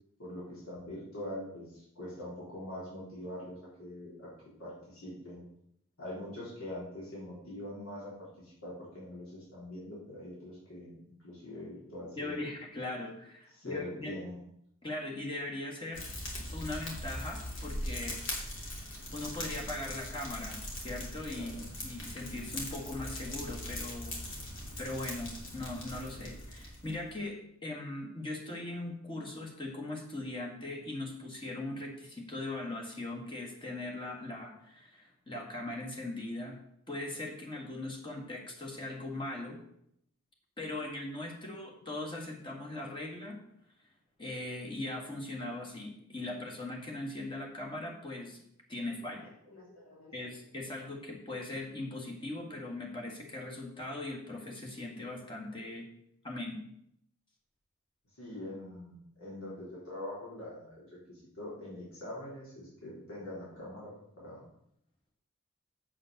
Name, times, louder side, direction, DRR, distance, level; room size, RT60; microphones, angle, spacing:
voice 1, 0.2-4.3 4.6-5.4 6.0-8.1 8.4-10.9 11.2-12.3 13.6-14.4 21.3-21.7 49.5-50.2 58.2-63.9 64.2-64.4, left 1 dB, 85° left, -7 dB, 3.7 m, -43 dB
voice 2, 12.2-14.1 14.8-16.1 16.5-18.2 18.6-24.2 24.8-36.6 36.9-39.6 40.6-43.4 44.2-48.4 48.7-49.3 50.1-55.9 56.2-56.6, left 2 dB, 25° left, -1 dB, 2.0 m, -40 dB
Fire, 15.9-27.1, left 1 dB, 65° left, 2.9 m, -41 dB
8.1 x 5.7 x 6.6 m, 0.74 s
head